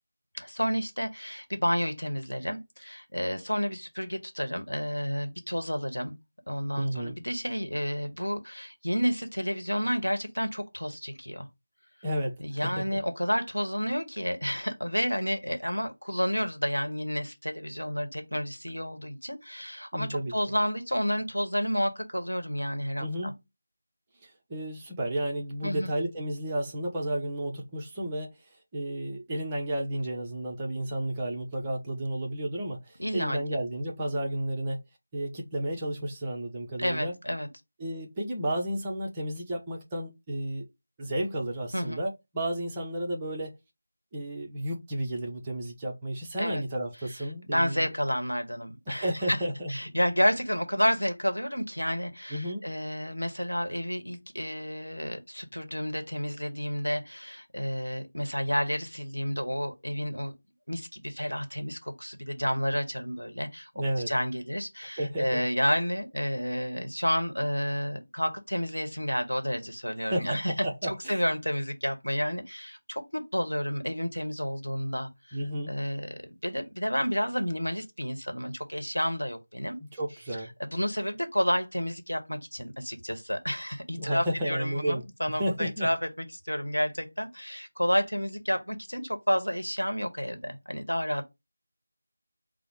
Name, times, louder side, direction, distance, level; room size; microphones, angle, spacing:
voice 1, 0.3-6.1 6.5-11.5 12.4-23.3 25.6-25.9 33.0-33.4 36.8-37.5 41.7-42.0 46.4-46.6 47.5-49.4 49.7-60.3 60.7-63.7 64.1-70.5 70.8-75.4 75.7-79.8 80.6-91.2, equal, 90° left, 1.0 m, -30 dB
voice 2, 6.8-7.2 12.0-13.0 19.9-20.3 23.0-23.4 24.2-28.4 28.7-34.8 35.1-37.1 37.8-40.7 41.0-43.5 44.1-47.9 48.9-49.7 52.3-52.6 63.8-64.1 65.0-65.4 70.0-71.2 75.3-75.8 79.9-80.5 84.0-85.0 85.4-85.9, right 1 dB, 15° right, 0.6 m, -32 dB
4.7 x 2.0 x 4.6 m
figure-of-eight pair, 165°, 0 cm